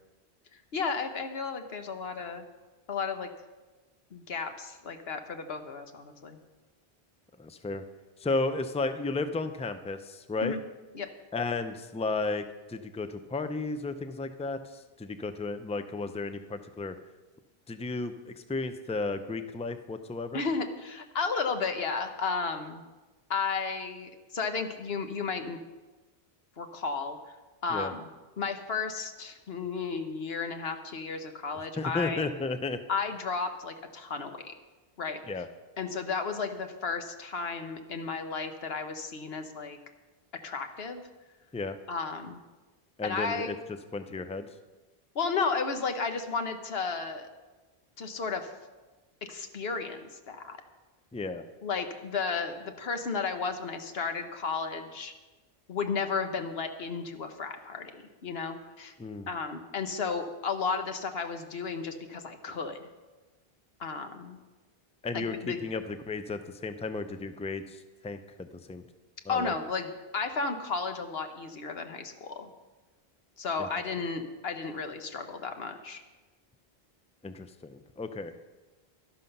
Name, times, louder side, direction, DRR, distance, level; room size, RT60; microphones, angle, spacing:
voice 1, 0.5-2.4 2.9-3.3 4.1-6.4 10.4-10.6 10.9-11.1 20.3-22.8 23.3-25.6 26.6-27.2 27.6-28.1 28.4-32.3 32.9-34.5 35.0-35.2 35.8-39.8 40.4-41.0 41.9-42.4 43.0-43.6 45.1-47.3 48.0-48.5 49.3-50.6 51.6-55.1 55.7-58.9 59.3-62.9 63.8-64.4 65.1-65.7 69.3-72.5 73.4-76.0, left 5 dB, 75° left, 7 dB, 1.3 m, -33 dB
voice 2, 7.4-7.8 8.2-10.6 11.3-17.0 17.7-20.4 27.7-27.9 31.8-32.8 35.3-35.5 41.5-41.8 43.0-43.5 43.9-44.5 51.1-51.4 59.0-59.3 65.0-67.8 68.0-68.8 69.3-69.5 73.6-73.7 77.2-78.3, left 3 dB, 10° left, 9 dB, 0.4 m, -33 dB
12.0 x 11.5 x 5.4 m, 1.2 s
omnidirectional pair, 1.0 m